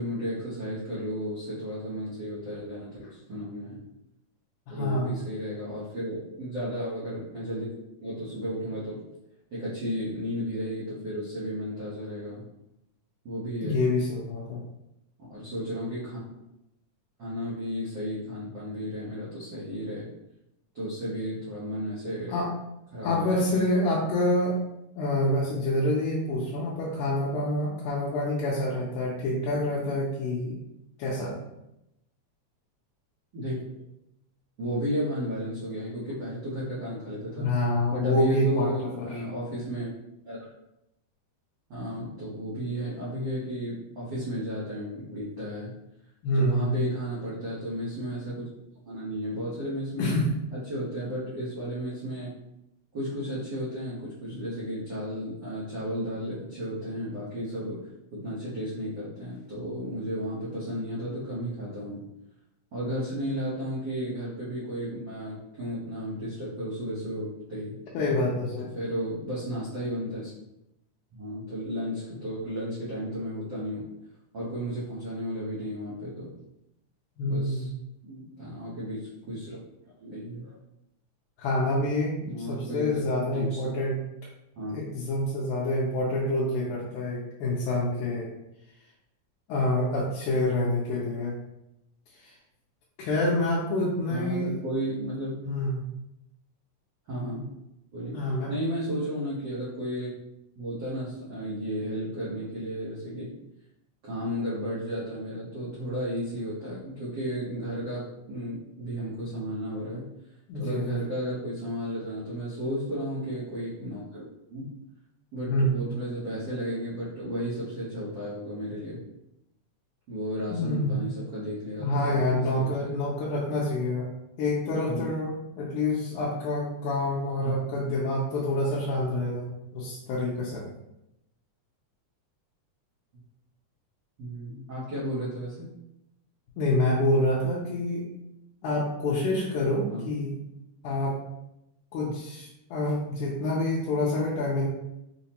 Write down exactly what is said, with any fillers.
मोटे एक्सरसाइज कर लो, उससे थोड़ा सा मन सही होता है, जहाँ तक सुना हमने। तो वो भी हाँ। सही रहेगा। और फिर ज़्यादा अगर मैं जल्दी वो तो सुबह उठूंगा तो एक अच्छी नींद भी रहेगी, तो फिर उससे भी मन ताज़ा रहेगा। वो भी है। ये भी सही बात है। और सोच रहा हूँ कि खा खाना भी सही, खान पान भी रहे मेरा तो सही रहे, तो उससे भी थोड़ा मन ऐसे आ, खराब आप नहीं वैसे होता है। आपका अ, वैसे जनरली पूछ रहा हूँ, आपका खाना पाना खाना पानी कैसा रहता है? ठीक ठाक रहता है कि कैसा? देख, वो भी अब अनबैलेंस हो गया है, क्योंकि पहले तो घर का खाना खा लेता था, हाँ, बट वो अभी है भी एक तो बात है फिर। अ, ऑफिस में। हाँ, तो वो भी है। अभी है कि ऑफिस में ज़्यादा टाइम बीतता है, तो वहाँ हम्म। पे ही खाना पड़ता है। तो मेस में ऐसा कुछ खाना नहीं है। बहुत सारे मेस में अच्छे होते हैं, बट इस वाले मेस में कुछ कुछ अच्छे होते हैं, कुछ कुछ जैसे कि चाल अ, चावल दाल अच्छे होते हैं, बाकी सब उतना अच्छे टेस्ट नहीं करते हैं, तो मुझे वहाँ पे पसंद नहीं आता, तो कम ही खाता हूँ। और घर से नहीं लाता हूँ कि घर पे भी कोई अ, क्यों उतना डिस्टर्ब करूँ सुबह सुबह उठते ही। सही बात है तो सर। फिर वो बस नाश्ता ही बनता है। हाँ, तो लंच तो लंच के टाइम तो मैं उठता नहीं हूँ, और कोई मुझे पहुँचाने वाला भी नहीं है वहाँ पे, तो बस हम्म। तनाव के बीच कुछ रहा यही है। खाना भी और सबसे फिर ज़्यादा टिप्स। इम्पोर्टेंट, हाँ। एकदम से ज़्यादा इम्पोर्टेंट रोल प्ले करता है एक इंसान के अ, अच्छे रहने के लिए। खैर, मैं आपको इतना हाँ, ही। अगर कोई मतलब। हम्म। हाँ हाँ, बोलिए। हाँ, मैं। नहीं, मैं सोच रहा हूँ ना कि अगर कोई होता ना स- अ, ये हेल्प करने के लिए, जैसे कि काम अगर बढ़ जाता मेरा तो थोड़ा इजी होता, क्योंकि घर का हम्म, भी हमको संभालना हो रहा है। तो जी। अगर घर का अगर कोई संभाल लेता ना, तो मैं सोच तो रहा हूँ कि कोई एक नौकर, बट हम्म। वो थोड़े से पैसे लगेंगे, बट वही सबसे अच्छा उपाय होगा मेरे लिए। वो राशन हम्म। पानी सबका देख लेगा, हाँ तो यार, सही हो नौकर जाएगा। नौकर रखना चाहिए। एक तरफ तो हम्म। एटलीस्ट आपका काम और आपका दिमाग तो थोड़ा सा शांत रहेगा उस तरीके से। हम्म, आप क्या बोल रहे थे वैसे? नहीं, मैं बोल रहा था कि आप कोशिश करो हाँ। कि आप कुछ, आप जितना भी थोड़ा सा भी टाइम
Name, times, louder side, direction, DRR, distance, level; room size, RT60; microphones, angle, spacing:
voice 1, 0.0-3.8 4.7-7.7 8.0-9.0 9.5-12.4 13.2-13.9 15.3-16.2 17.2-20.1 20.7-22.4 22.9-23.6 33.3-33.6 34.6-37.5 37.9-39.9 40.3-40.5 41.7-45.7 46.3-48.4 48.8-50.2 50.5-52.3 52.9-62.0 62.7-67.8 68.6-70.3 71.1-73.9 74.3-76.3 77.2-77.7 78.0-79.6 80.0-80.6 82.2-83.7 84.5-84.7 94.1-95.3 97.1-97.5 97.9-100.1 100.6-103.3 104.0-110.0 110.6-114.2 114.5-114.8 115.3-119.0 120.1-123.1 124.9-125.0 127.4-127.5 134.2-135.7 139.9-140.1 142.0-142.1, equal, 80° right, -10 dB, 1.0 m, -33 dB
voice 2, 4.7-5.2 13.6-14.6 22.3-22.5 23.0-24.6 25.0-30.6 31.0-31.4 37.4-39.2 46.2-46.9 50.0-50.2 67.9-68.7 77.2-77.7 81.4-84.0 84.7-88.3 89.5-91.4 92.2-92.3 93.0-94.5 95.5-95.8 98.1-98.5 110.5-111.0 115.4-115.7 120.5-121.0 121.8-124.1 124.4-129.5 129.7-130.7 136.6-138.0 138.6-140.4 140.8-141.2 141.9-144.7, left 1 dB, 80° left, -6 dB, 2.0 m, -27 dB
5.7 x 2.0 x 2.8 m, 0.87 s
omnidirectional pair, 3.6 m